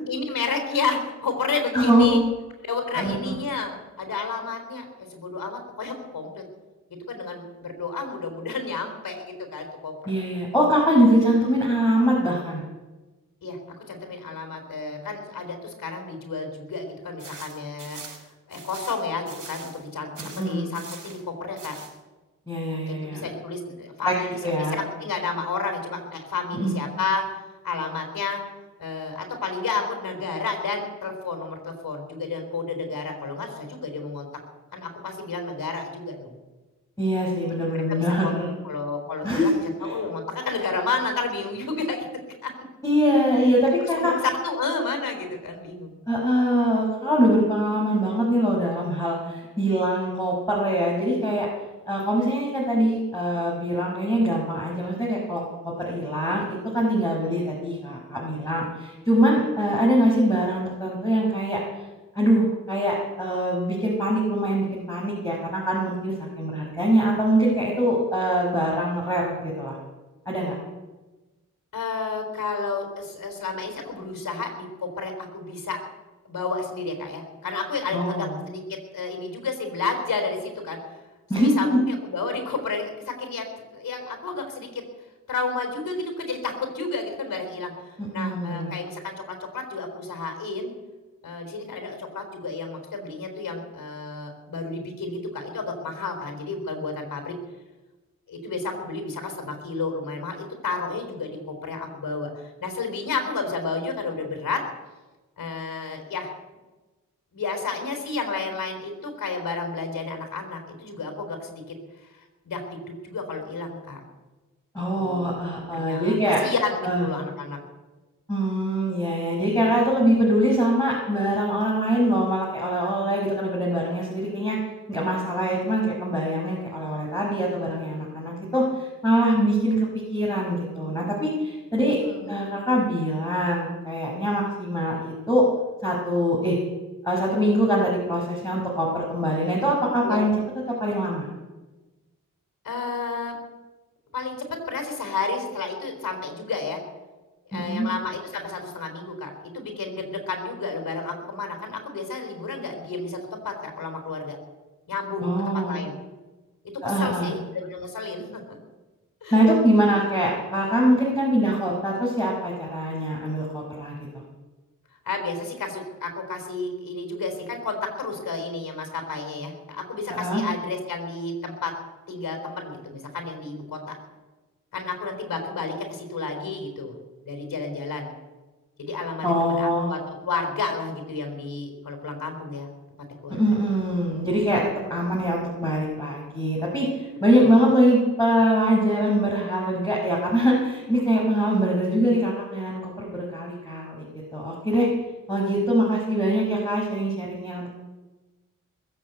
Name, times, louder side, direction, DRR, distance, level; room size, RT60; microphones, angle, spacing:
voice 1, 0.1-2.2 2.6-6.4 7.1-9.9 13.4-18.0 18.5-20.1 20.4-21.8 22.9-27.2 27.6-28.4 28.8-34.3 34.7-36.3 37.6-38.4 38.6-42.0 42.4-42.5 44.0-46.0 71.7-75.8 76.2-80.8 81.4-83.5 83.7-84.8 85.3-90.7 91.2-97.3 98.3-104.6 105.4-106.3 107.3-111.6 112.4-112.8 113.0-114.0 115.0-115.3 115.7-117.6 132.0-132.3 140.0-140.2 142.6-143.4 144.1-146.8 147.5-154.4 154.9-155.9 156.8-158.6 159.2-159.4 165.1-171.7 172.1-174.0 174.7-176.9 177.2-178.1 178.8-182.7 183.2-183.4 187.4-187.5, left 4 dB, 80° left, 4 dB, 3.9 m, -31 dB
voice 2, 1.7-2.3 3.0-3.4 10.1-12.6 20.2-20.7 22.5-23.2 24.1-24.2 24.4-24.8 26.5-26.7 37.0-38.5 39.2-39.5 39.8-40.0 42.8-44.1 46.1-51.5 51.9-61.6 62.1-69.8 70.3-70.5 77.9-78.3 81.3-81.8 88.0-88.7 114.7-116.4 116.8-117.1 118.3-124.6 124.9-132.0 132.3-135.4 135.8-136.6 137.0-140.3 140.8-141.3 147.5-147.9 155.2-155.8 156.8-157.3 159.3-163.9 170.1-170.4 179.2-179.9 183.3-194.1 194.3-194.9 195.3-197.7, equal, 10° left, -4 dB, 6.1 m, -23 dB
sound 1, 17.2-19.8 20.1-21.2 21.6-21.9, right 5 dB, 70° right, 4.8 m, -42 dB
21.0 x 8.1 x 8.1 m, 1.2 s
cardioid pair, 50°, 33 cm